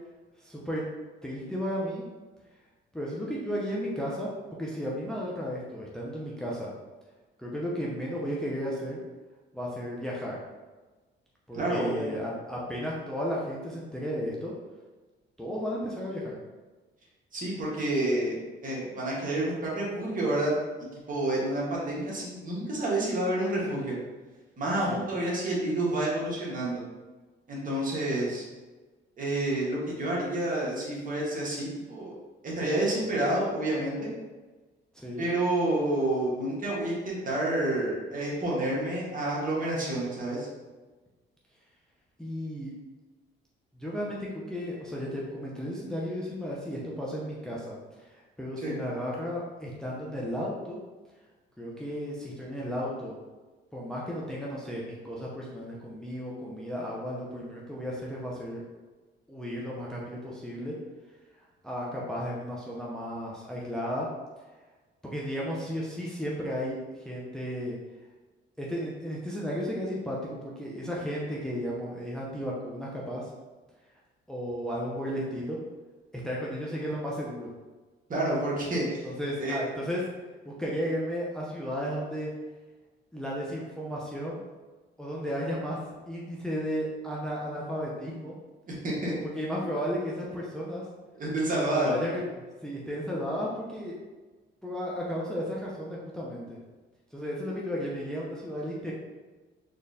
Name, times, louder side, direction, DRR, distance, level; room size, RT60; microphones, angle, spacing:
voice 1, 0.4-0.8 1.2-2.0 2.9-4.3 4.6-6.7 7.4-9.0 9.5-10.4 11.5-14.5 15.4-16.4 24.8-25.0 34.9-35.3 42.2-42.7 43.7-50.8 51.6-53.2 53.7-58.6 59.3-60.8 61.6-64.1 65.0-67.7 68.6-73.3 74.3-75.6 76.1-77.5 79.0-80.0 80.4-82.3 83.1-84.4 85.0-85.8 86.1-88.3 89.3-90.8 91.7-92.2 92.6-94.0 94.6-96.6 97.1-98.9, equal, 5° left, -5 dB, 0.7 m, -34 dB
voice 2, 11.5-12.1 17.3-18.4 18.6-20.5 21.1-24.0 24.6-26.8 27.5-28.4 29.2-32.1 32.4-34.1 35.2-40.5 48.6-48.7 78.1-79.0 79.4-79.6 88.7-89.1 91.2-91.9, right 1 dB, 45° right, -5 dB, 1.5 m, -29 dB
4.2 x 3.1 x 2.7 m, 1.3 s
cardioid pair, 90°, 20 cm